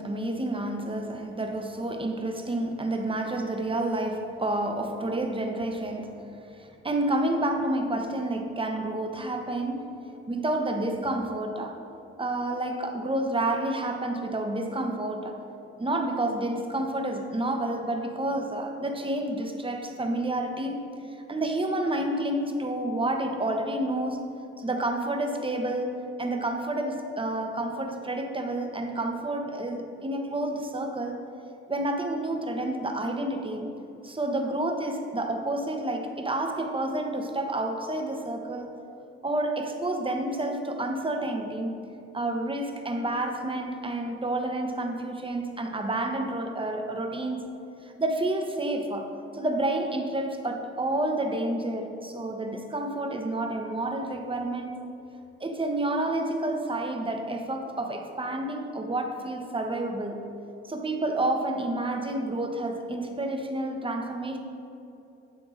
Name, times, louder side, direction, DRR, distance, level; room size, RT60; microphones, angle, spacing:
voice 1, 0.0-9.9 10.3-11.8 12.2-15.4 15.8-20.8 21.3-24.2 24.6-31.2 31.7-33.7 34.0-38.7 39.2-41.8 42.1-47.5 47.8-54.8 55.4-60.3 60.6-64.4, right 1 dB, 20° right, 4 dB, 1.0 m, -29 dB
9.0 x 3.7 x 6.4 m, 2.8 s
supercardioid pair, 65°, 29 cm